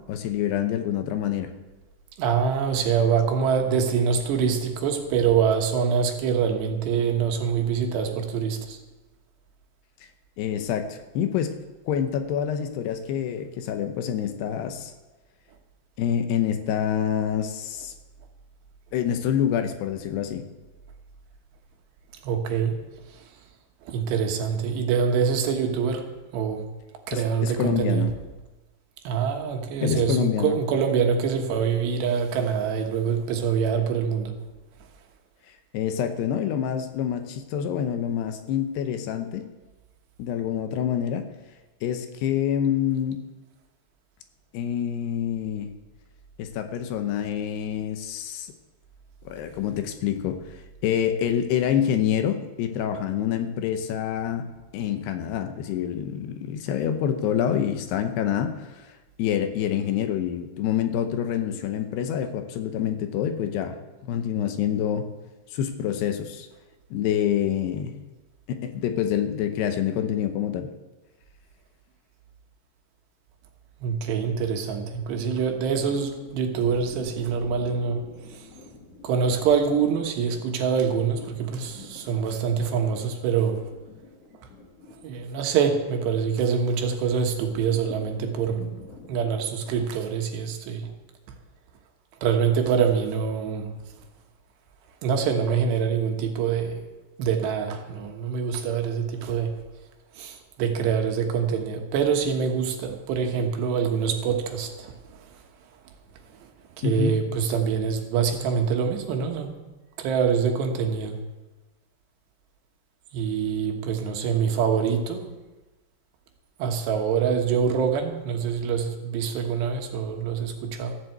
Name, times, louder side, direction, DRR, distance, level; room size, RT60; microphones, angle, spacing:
voice 1, 0.1-1.5 10.4-11.6 11.8-14.9 16.0-17.9 18.9-20.4 27.1-28.1 29.8-30.5 35.7-39.4 40.2-41.3 41.8-43.2 44.5-45.7 46.4-48.5 49.3-54.5 54.7-63.8 64.0-65.1 65.5-66.5 66.9-68.0 68.5-70.7 106.8-107.2, left 9 dB, 75° left, 7 dB, 2.8 m, -27 dB
voice 2, 2.2-8.8 22.2-22.8 23.1-23.3 23.8-26.7 27.1-28.1 29.0-34.4 73.8-78.0 78.3-78.5 79.0-83.7 85.0-88.7 89.1-90.9 92.2-93.7 95.0-96.8 97.2-99.6 100.1-105.3 106.3-106.5 106.8-109.5 110.0-111.2 113.1-115.4 116.6-121.0, right 6 dB, 75° right, 3 dB, 3.4 m, -25 dB
sound 1, 74.8-90.2, left 3 dB, 45° left, 2.4 m, -48 dB
14.5 x 7.5 x 8.0 m, 1.1 s
omnidirectional pair, 5.0 m